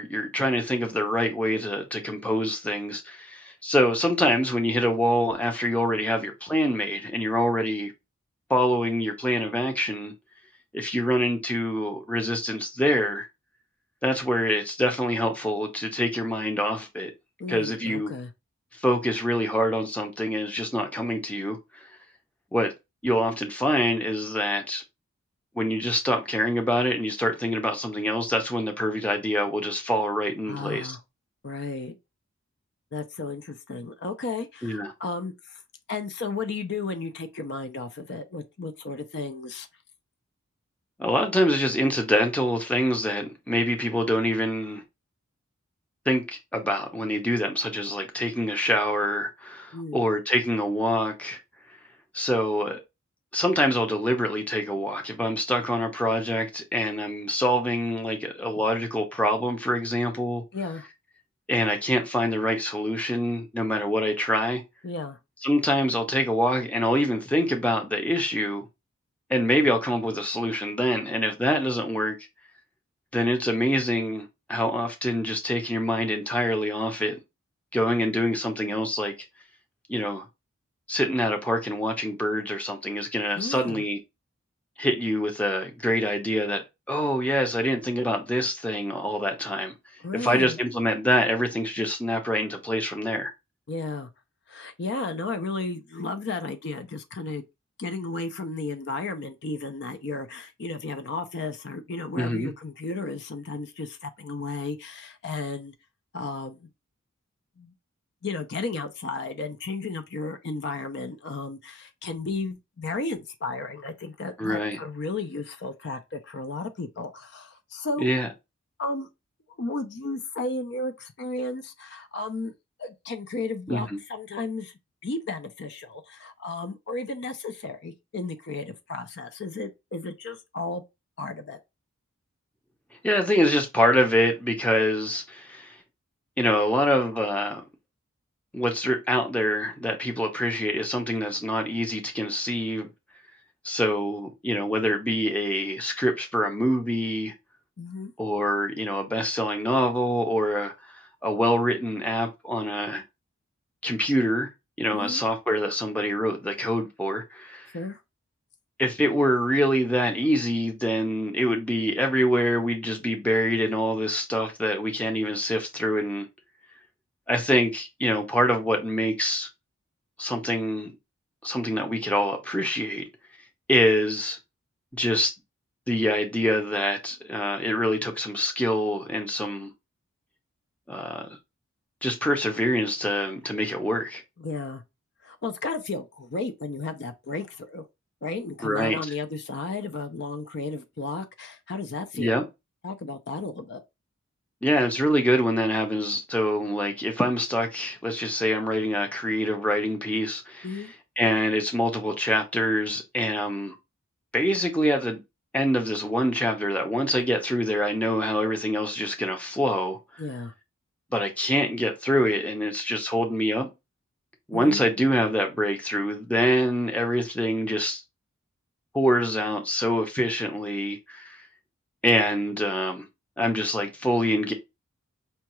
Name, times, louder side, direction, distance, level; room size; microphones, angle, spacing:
voice 1, 0.0-7.9 8.5-10.1 10.7-13.3 14.0-17.1 17.5-18.1 18.7-21.9 22.5-22.7 23.0-24.8 25.6-30.9 34.6-34.9 41.0-44.8 46.1-51.4 52.1-52.8 53.3-60.4 61.5-64.6 65.4-68.7 69.3-72.2 73.1-77.2 77.7-79.1 79.9-80.2 80.9-84.0 84.8-86.6 86.9-89.7 90.1-93.3 102.2-102.5 114.4-114.8 118.0-118.3 123.7-124.0 133.0-135.8 136.4-137.6 138.5-142.9 143.6-147.3 148.2-153.0 153.8-154.5 154.8-157.7 158.8-166.3 167.3-169.5 170.2-170.9 171.4-173.0 173.7-174.4 174.9-175.3 175.9-179.7 180.9-181.3 182.0-184.2 188.6-189.0 192.1-192.4 194.6-200.8 201.2-203.7 204.3-205.2 205.5-210.0 211.1-213.7 214.5-218.0 218.9-221.5 222.0-223.0 223.4-224.5, equal, 5° left, 0.6 m, -25 dB
voice 2, 17.4-18.3 30.5-31.0 31.4-32.0 32.9-35.6 35.9-39.7 49.7-50.0 60.5-60.9 64.8-65.2 83.3-83.8 90.0-90.6 93.7-94.1 94.5-97.4 97.8-105.7 106.1-106.7 107.6-107.7 108.2-118.1 118.8-119.1 119.6-122.5 122.8-124.7 125.0-130.8 131.2-131.6 147.8-148.1 154.9-155.2 157.7-158.0 184.4-184.8 185.2-187.8 188.2-192.3 192.8-193.8 200.6-200.9 210.2-210.5 214.5-214.8, left 3 dB, 50° left, 0.5 m, -33 dB
5.5 x 2.3 x 3.0 m
head